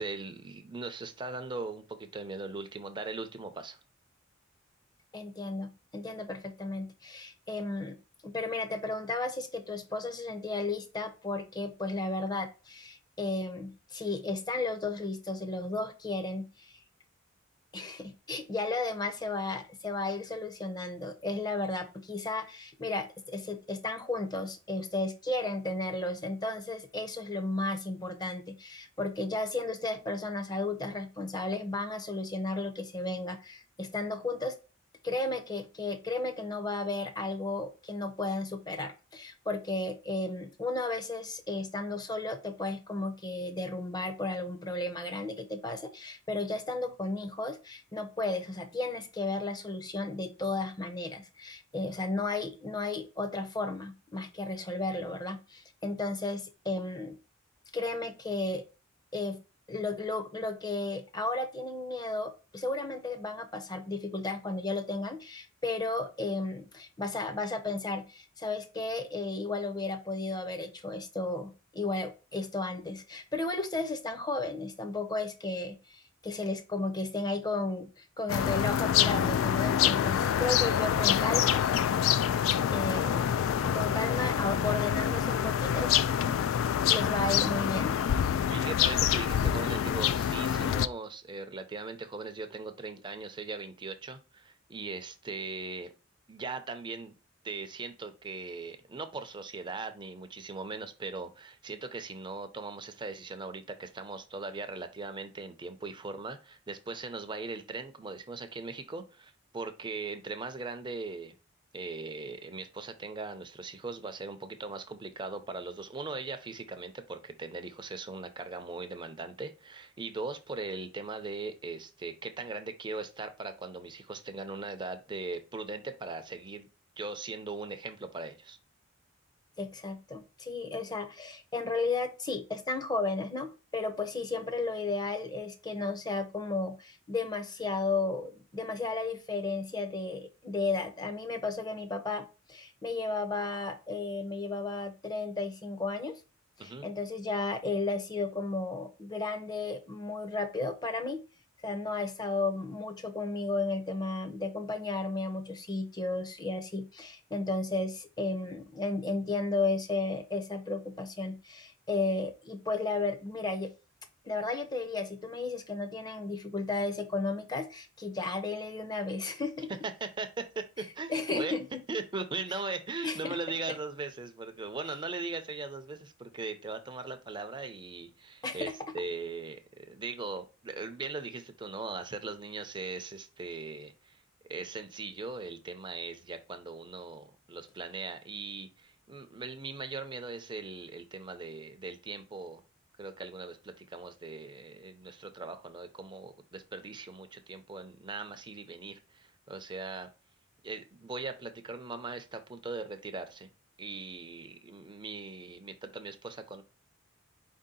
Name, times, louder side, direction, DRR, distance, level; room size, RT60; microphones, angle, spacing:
voice 1, 0.0-3.8 88.5-95.9 96.3-97.1 97.4-111.3 111.7-126.7 127.0-128.6 146.6-146.9 169.8-171.5 171.9-179.6 179.9-184.2 184.5-192.6 193.0-200.1 200.6-203.5 203.8-206.6, right 3 dB, 25° right, 8 dB, 0.5 m, -39 dB
voice 2, 5.1-8.0 8.2-16.8 17.7-34.6 35.0-57.2 57.7-58.6 59.1-59.4 59.7-81.6 82.7-83.3 83.6-85.9 86.8-88.0 129.6-146.2 146.6-151.2 151.6-163.7 164.3-169.7 171.1-171.6 173.0-173.4 178.4-178.7, left 3 dB, 20° left, 8 dB, 0.6 m, -34 dB
sound 1, 78.3-90.9, left 9 dB, 90° left, 0.3 m, -26 dB
4.5 x 2.8 x 3.7 m, 0.33 s
head